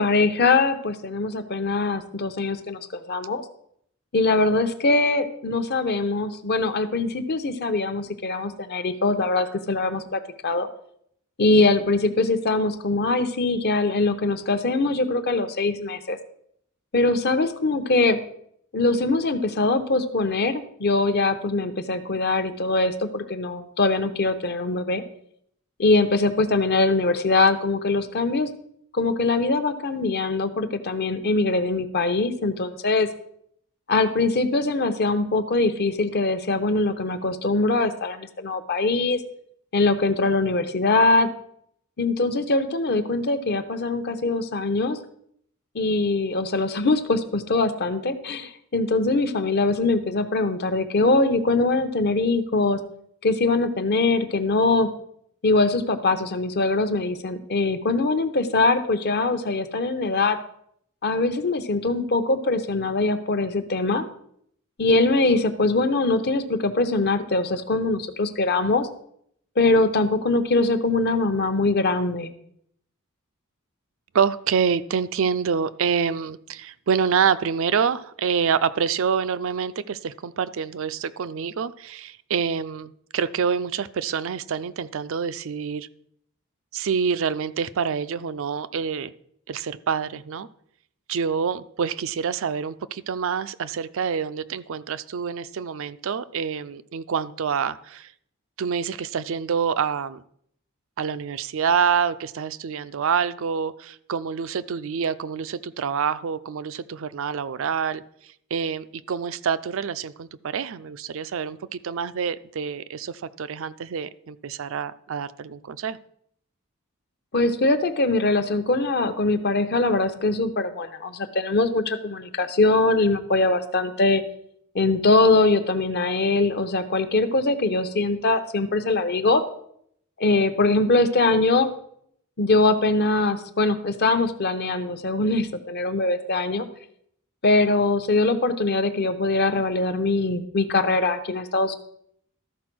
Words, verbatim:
Pareja, pues tenemos apenas dos años que nos casamos, y la verdad es que no sabemos, bueno, al principio sí sabíamos si queríamos tener hijos, la verdad es que sí lo habíamos platicado, y al principio sí estábamos como: "Ay, sí, ya en lo que nos casemos, yo creo que a los seis meses". Pero, ¿sabes? Como que los hemos empezado a posponer. Yo ya, pues, me empecé a cuidar y todo esto, porque no todavía no quiero tener un bebé. Y empecé, pues, también a ir a la universidad, como que los cambios como que la vida va cambiando, porque también emigré de mi país. Entonces, al principio se me hacía un poco difícil, que decía: "Bueno, en lo que me acostumbro a estar en este nuevo país, en lo que entro a la universidad". Entonces, ya ahorita me doy cuenta de que ya pasaron casi dos años y, o sea, los hemos pospuesto bastante. Entonces, mi familia a veces me empieza a preguntar de que: "Oye, ¿cuándo van a tener hijos? ¿Que sí van a tener, que no?". Igual sus papás, o sea, mis suegros me dicen: "Eh, ¿cuándo van a empezar? Pues ya, o sea, ya están en edad". A veces me siento un poco presionada ya por ese tema, y él me dice: "Pues bueno, no tienes por qué presionarte, o sea, es cuando nosotros queramos, pero tampoco no quiero ser como una mamá muy grande". Okey, te entiendo. Em, bueno, nada, primero, eh, a aprecio enormemente que estés compartiendo esto conmigo. Em, creo que hoy muchas personas están intentando decidir si realmente es para ellos o no, eh, el ser padres, ¿no? Yo, pues, quisiera saber un poquito más acerca de dónde te encuentras tú en este momento, em, en cuanto a tú me dices que estás yendo a a la universidad o que estás estudiando algo, cómo luce tu día, cómo luce tu trabajo, cómo luce tu jornada laboral, em, y cómo está tu relación con tu pareja. Me gustaría saber un poquito más de de esos factores antes de empezar a a darte algún consejo. Pues fíjate que mi relación con la con mi pareja, la verdad es que es superbuena. O sea, tenemos mucha comunicación, él me apoya bastante en todo, yo también a él. O sea, cualquier cosa que yo sienta, siempre se la digo. Eh, por ejemplo, este año yo apenas, bueno, estábamos planeando, según eso, tener un bebé este año, pero se dio la oportunidad de que yo pudiera revalidar mi mi carrera aquí en Estados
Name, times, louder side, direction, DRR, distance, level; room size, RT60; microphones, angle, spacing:
voice 1, 0.0-3.4 4.1-10.7 11.4-16.2 16.9-18.2 18.7-25.0 25.8-28.5 28.9-33.1 33.9-39.2 39.7-41.3 42.0-45.0 45.7-52.8 53.2-54.9 55.4-60.4 61.0-64.0 64.8-68.9 69.6-72.3 117.3-124.2 124.7-129.4 130.2-131.7 132.4-136.7 137.4-141.8, left 3 dB, 50° left, 9 dB, 0.8 m, -22 dB
voice 2, 74.1-85.9 86.7-89.1 89.5-90.5 91.1-98.1 98.6-100.2 101.0-108.0 108.5-116.0, right 6 dB, 65° right, 15 dB, 0.4 m, -26 dB
13.5 x 4.4 x 6.1 m, 0.69 s
head